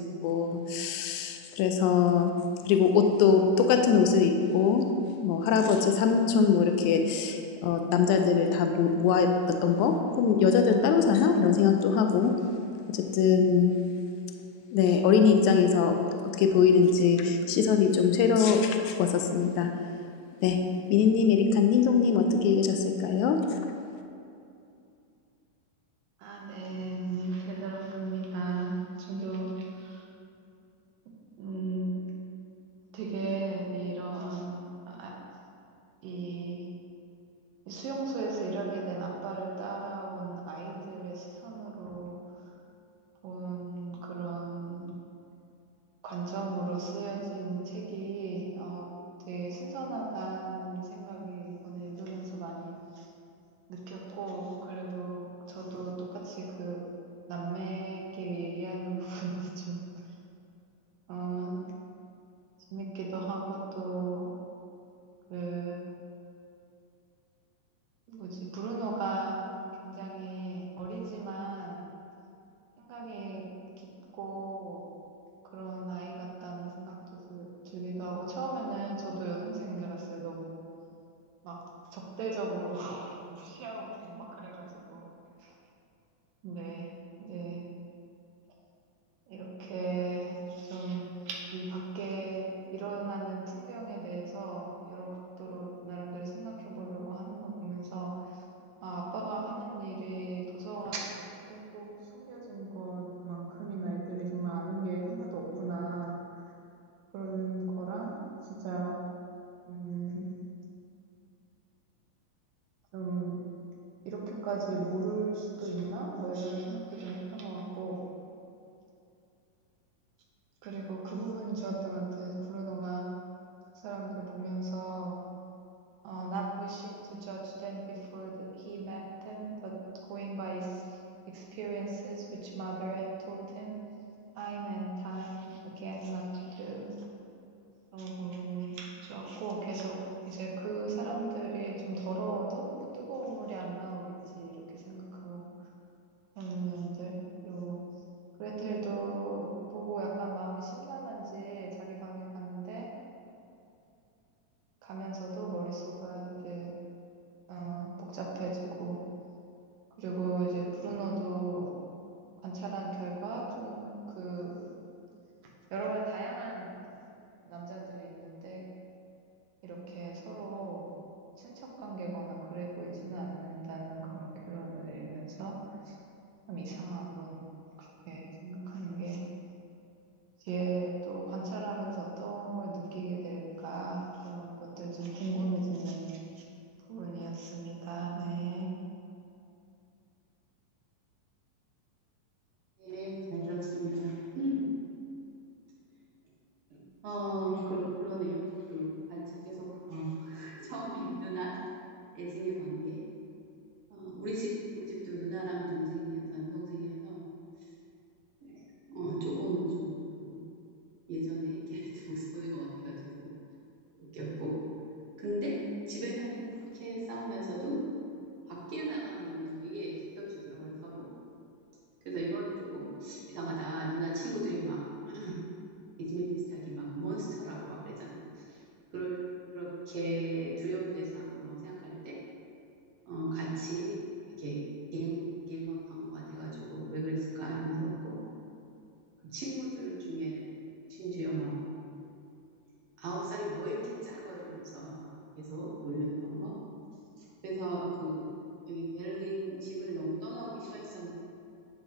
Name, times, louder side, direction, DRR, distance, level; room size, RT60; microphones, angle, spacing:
voice 1, 0.2-2.3 2.6-4.9 5.2-12.3 12.9-13.7 14.7-16.0 16.4-19.7 20.4-20.6 20.9-23.4, left 6 dB, 90° left, 5 dB, 1.7 m, -23 dB
voice 2, 26.2-30.0 31.4-32.0 32.9-35.1 36.0-36.6 37.7-42.2 43.2-44.9 46.0-48.9 49.3-53.1 53.7-56.8 57.3-59.8 61.1-61.7 62.7-64.3 65.3-65.8 68.1-69.4 69.8-71.8 72.8-73.4 74.1-74.9 75.5-77.0 77.3-80.6 81.4-81.6 81.9-85.1 85.4-85.5 86.4-86.9 87.2-87.6 89.3-95.1 95.4-98.1 98.8-101.0 101.5-101.9 102.1-106.1 107.1-109.0 109.7-110.3 112.9-113.4 114.1-118.0 120.6-123.0 123.8-125.1 126.0-128.3 128.6-129.7 130.1-130.8 131.3-133.8 134.4-136.9 137.9-140.0 140.3-145.4 146.4-147.1 147.4-147.8 148.4-152.9 154.8-156.7 157.5-158.5 158.8-159.0 160.0-161.7 162.4-164.7 165.7-166.8 167.4-168.6 169.6-170.9 171.4-175.5 175.9-176.0 176.5-177.4 178.1-179.2 180.5-186.4 186.9-188.7, right 3 dB, 85° right, -2 dB, 2.6 m, -37 dB
voice 3, 192.8-194.7 196.7-198.4 198.7-201.6 202.1-203.0 203.9-207.2 208.4-208.6 208.9-210.4 211.1-213.4 214.1-214.6 215.2-215.5 215.9-216.5 216.7-217.8 218.5-221.0 222.0-224.8 225.1-225.4 226.0-228.6 228.9-229.2 229.5-232.2 233.1-234.0 234.4-234.6 234.9-238.2 239.3-240.5 241.0-241.6 243.0-246.5 247.2-248.3 248.7-251.1, right 1 dB, 55° right, -6 dB, 2.0 m, -37 dB
10.5 x 4.0 x 3.0 m, 2.6 s
omnidirectional pair, 3.9 m